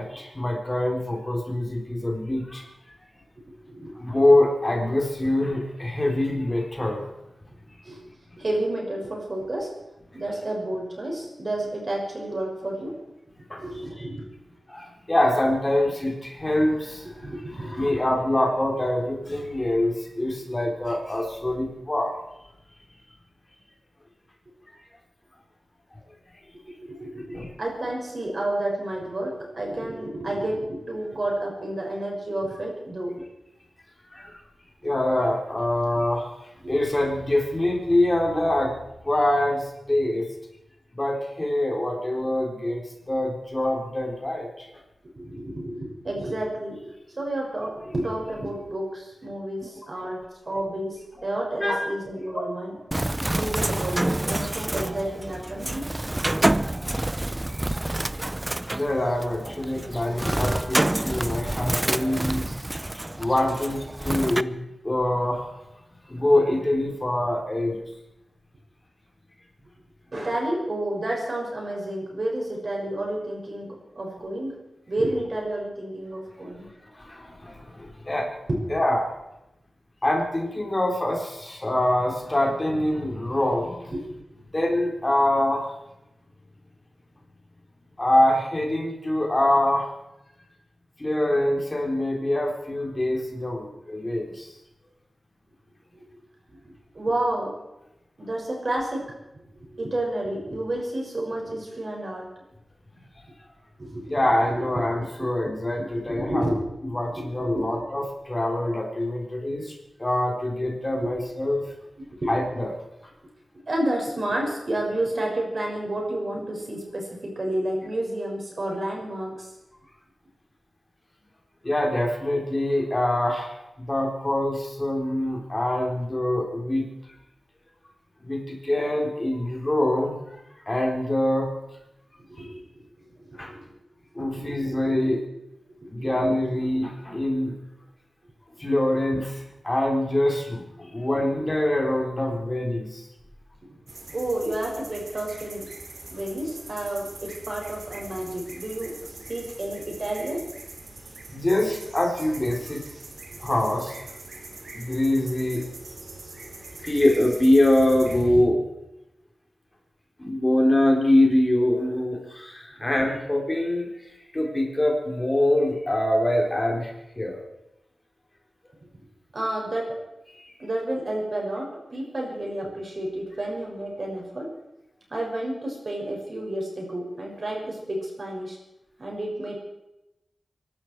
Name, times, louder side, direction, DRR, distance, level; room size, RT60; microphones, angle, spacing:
voice 1, 0.0-2.7 4.0-7.1 7.7-7.8 13.5-14.1 14.7-22.2 24.7-24.8 27.3-27.5 34.1-34.4 34.8-36.3 36.7-38.7 39.0-40.3 40.9-44.7 51.6-51.8 52.3-52.4 58.7-62.5 63.2-65.5 66.1-67.8 76.9-78.3 78.7-79.1 80.0-83.9 84.5-85.7 88.0-89.9 91.0-94.5 104.1-106.5 106.9-111.6 112.3-112.7 121.6-126.8 128.2-130.4 130.7-131.5 132.3-132.5 133.3-133.5 134.1-135.2 135.9-137.5 138.6-143.0 151.3-152.8 153.4-154.0 154.7-155.6 156.8-158.6 160.2-163.9 164.3-167.4 170.4-170.5, left 1 dB, 25° left, 0 dB, 3.8 m, -24 dB
voice 2, 8.4-9.7 10.1-13.0 13.6-14.2 17.2-17.8 26.8-33.2 34.8-35.0 36.6-36.7 45.2-52.8 53.3-55.9 56.6-56.7 61.8-62.3 70.1-74.5 74.9-76.7 78.5-78.6 83.9-84.0 95.9-96.1 96.5-97.6 98.2-99.2 99.7-102.3 103.8-104.8 105.4-106.6 107.2-107.8 111.0-111.1 112.0-112.3 113.7-119.5 132.3-132.6 133.2-133.7 134.2-135.2 135.8-136.6 143.6-143.8 144.1-145.7 146.1-150.4 153.3-153.4 162.8-162.9 169.3-170.0 170.6-174.5 175.1-178.6 179.0-179.6, right 1 dB, 50° right, -1 dB, 6.4 m, -30 dB
Bird, 52.9-64.4, right 1 dB, 20° right, 0.6 m, -27 dB
sound 1, 143.9-158.2, right 3 dB, 70° right, 3.2 m, -43 dB
24.5 x 12.0 x 4.8 m, 0.90 s
wide cardioid pair, 65°, 0 cm